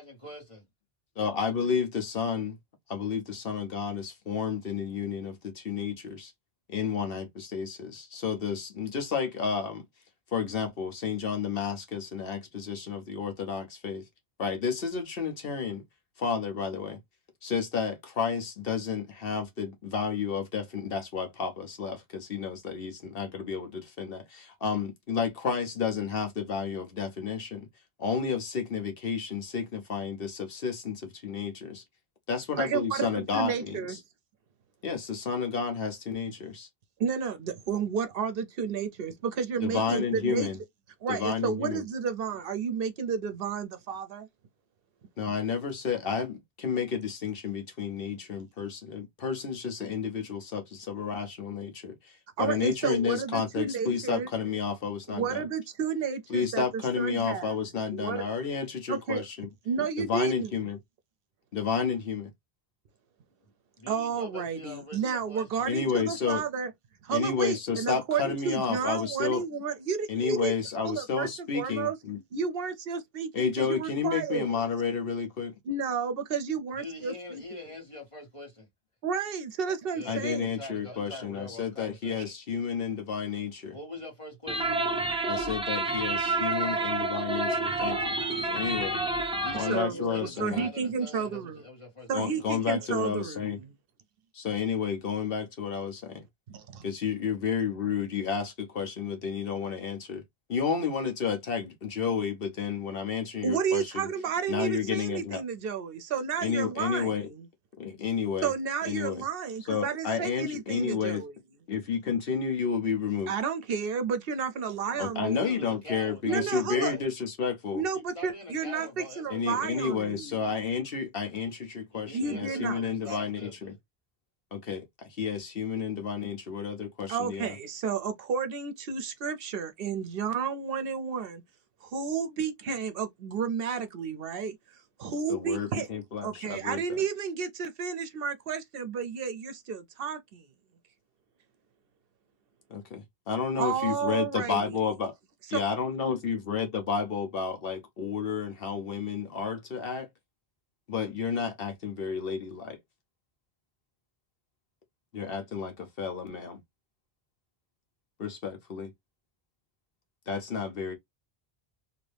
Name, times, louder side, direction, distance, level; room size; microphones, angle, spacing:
voice 1, 0.0-0.6 63.4-63.5 63.8-65.7 76.7-78.7 79.9-82.3 83.7-85.0 89.4-93.2 94.7-94.8 115.2-117.1 117.9-119.6 121.9-123.7, left 2 dB, 30° left, 1.6 m, -44 dB
voice 2, 1.2-2.6 2.9-6.3 6.7-9.8 10.3-14.0 14.4-15.8 16.2-17.0 17.4-27.7 28.0-31.8 32.3-34.0 34.8-36.7 39.6-40.6 41.1-41.8 45.2-52.1 52.4-55.4 56.3-59.5 60.0-60.8 61.5-62.3 65.6-66.4 67.1-69.4 70.1-72.2 73.3-75.5 80.0-83.8 85.3-88.2 88.5-89.0 89.5-90.7 92.1-93.6 94.3-96.2 96.8-100.2 100.5-104.1 104.5-105.4 106.4-107.3 107.8-108.5 108.8-109.2 109.7-111.2 111.7-113.3 115.0-117.8 119.3-123.7 124.5-124.8 125.1-127.5 135.3-136.8 142.7-145.1 145.5-150.1 150.9-152.8 155.1-156.6 158.2-158.9 160.3-160.9, left 6 dB, 70° left, 1.0 m, -31 dB
voice 3, 32.6-34.0 37.0-40.5 41.0-44.3 52.4-54.3 55.1-57.5 57.9-58.3 58.9-59.2 59.7-60.5 63.9-66.7 67.0-70.5 70.8-71.3 71.5-72.0 72.3-74.6 75.6-77.4 79.0-80.5 89.7-91.6 92.1-93.7 96.5-96.8 103.4-107.5 108.4-111.3 113.3-115.5 116.2-117.0 117.7-120.4 122.1-122.9 127.1-131.4 131.8-134.6 135.0-135.9 136.2-140.4 143.6-144.8, right 6 dB, 70° right, 0.8 m, -31 dB
sound 1, 84.5-89.8, right 2 dB, 5° right, 0.5 m, -29 dB
2.8 x 2.7 x 3.3 m
omnidirectional pair, 1.0 m